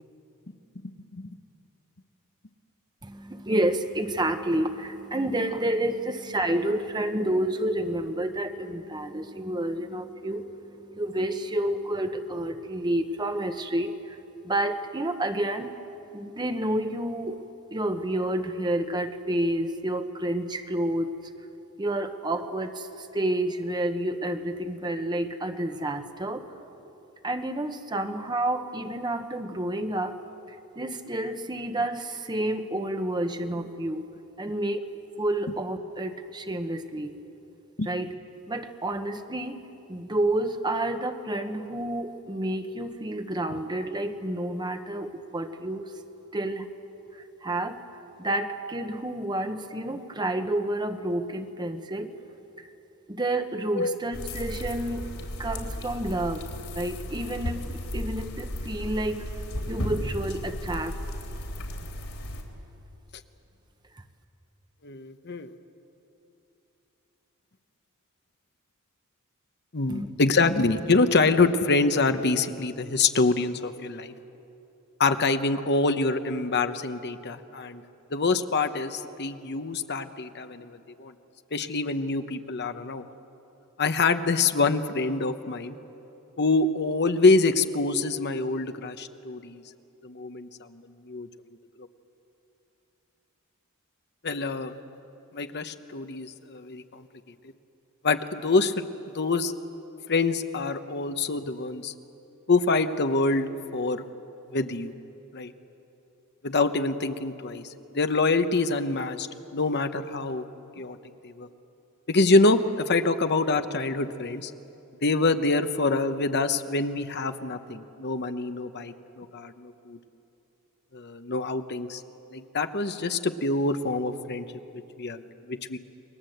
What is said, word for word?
Yes, exactly. And then there is this childhood friend, those who remember that embarrassing version of you. You wish you could uh, delete from history, but you know, again, they know you, your weird haircut phase, your cringe clothes, your awkward stage where you everything felt like a disaster. And you know, somehow, even after growing up, they still see the same old version of you and make full of it shamelessly, right? But honestly, those are the friends who make you feel grounded, like no matter what you still have. That kid who once, you know, cried over a broken pencil, the roaster session comes from love, right? Even if even if they feel like you would roll attack. Exactly. You know, childhood friends are basically the historians of your life, archiving all your embarrassing data. And the worst part is they use that data whenever they want, especially when new people are around. I had this one friend of mine who always exposes my old crush stories the moment someone new joined the group. Well, uh, my crush story is uh, very complicated, but those those friends are also the ones who fight the world for with you, right? Without even thinking twice. Their loyalty is unmatched, no matter how chaotic they were. Because you know, if I talk about our childhood friends, they were there for uh, with us when we have nothing, no money, no bike, no car, no food, uh, no outings. Like that was just a pure form of friendship which we are which we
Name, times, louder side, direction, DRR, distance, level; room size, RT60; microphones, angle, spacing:
voice 1, 3.0-14.2 14.4-15.7 16.1-17.4 17.7-21.1 21.8-26.5 27.2-30.2 30.5-34.1 34.4-34.8 35.2-37.1 37.9-38.1 38.5-39.6 39.9-45.9 46.3-46.7 47.1-47.8 48.2-52.1 53.1-55.1 55.4-56.5 56.7-59.3 59.7-61.0 64.0-64.1 69.9-70.1, right 1 dB, 20° right, 7 dB, 1.1 m, -29 dB
sound 1, 54.1-62.4, equal, 75° left, 3.7 m, -35 dB
voice 2, 64.8-65.5 69.7-74.1 75.0-77.8 78.1-81.1 81.5-83.0 83.8-85.8 86.4-89.6 90.0-91.3 94.2-94.7 95.3-97.1 98.0-98.7 99.1-99.5 100.1-101.9 102.5-104.0 104.5-104.9 105.3-105.5 106.4-107.6 107.9-109.3 109.5-110.4 110.8-111.0 111.2-111.5 112.1-114.5 115.0-120.0 120.9-122.0 122.3-124.5 125.0-125.8, left 3 dB, 50° left, 9 dB, 1.0 m, -25 dB
29.0 x 22.0 x 8.0 m, 2.9 s
head